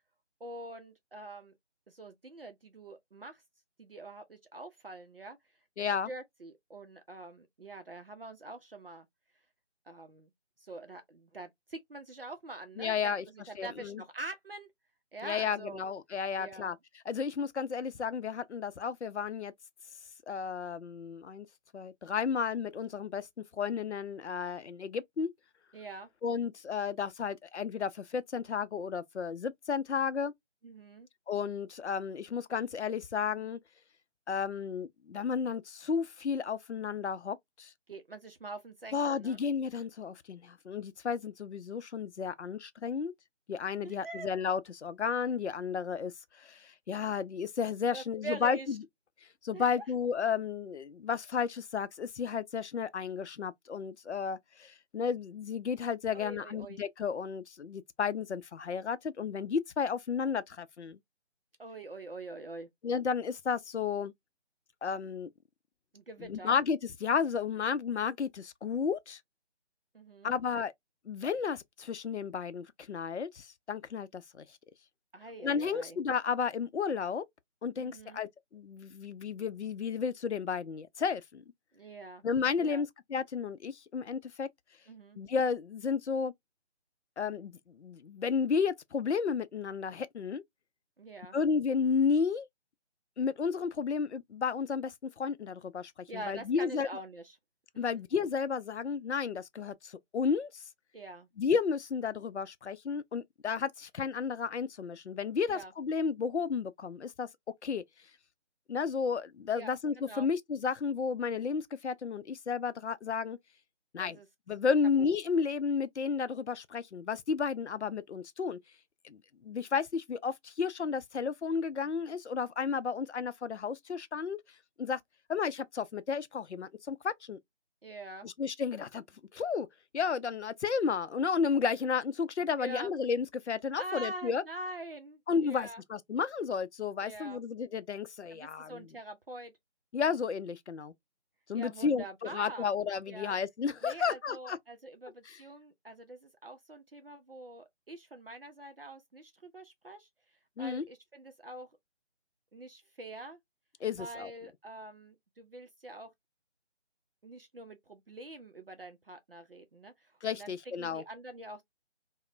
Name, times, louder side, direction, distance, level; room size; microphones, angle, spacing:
voice 1, 0.4-1.5 1.9-3.4 3.8-5.4 5.8-9.1 9.9-10.3 10.6-14.7 15.1-15.9 16.4-16.7 25.7-26.1 30.6-31.1 37.9-39.4 43.8-44.3 47.9-48.7 49.5-49.8 56.1-56.8 61.6-62.7 65.9-66.6 69.9-70.4 75.1-76.0 77.8-78.2 81.7-82.2 82.6-82.8 84.9-85.2 91.0-91.4 96.1-97.4 97.7-98.0 100.9-101.3 105.5-105.7 109.5-110.3 114.0-114.3 115.0-115.1 127.8-128.3 132.6-132.9 133.8-135.8 137.0-137.4 138.3-139.5 141.5-142.7 143.1-143.3 143.8-150.1 150.6-151.7 152.5-153.4 153.9-156.1 157.2-160.5 160.8-161.6, right 2 dB, 55° right, 0.5 m, -45 dB
voice 2, 5.8-6.1 12.8-13.2 13.6-14.0 15.2-16.8 17.1-19.5 20.3-21.5 21.7-23.3 23.6-25.3 26.2-30.3 31.3-33.6 34.3-37.7 38.9-43.1 43.5-46.1 46.4-48.8 49.4-61.0 62.8-64.1 64.8-65.3 66.2-69.2 70.2-70.7 71.1-74.5 75.4-77.2 77.6-81.4 82.2-84.5 85.2-86.3 87.2-90.4 91.3-92.5 93.2-96.9 97.8-100.6 101.4-107.3 107.6-107.8 108.7-113.4 113.9-114.2 114.5-118.6 119.0-124.4 124.8-125.0 125.3-127.4 128.2-129.0 129.3-129.7 129.9-134.4 135.3-138.9 139.9-140.9 141.5-144.6 145.3-145.4 150.6-150.8 153.8-154.3 160.2-161.0, left 6 dB, 75° left, 0.5 m, -32 dB
3.0 x 2.0 x 2.5 m
figure-of-eight pair, 160°, 35 cm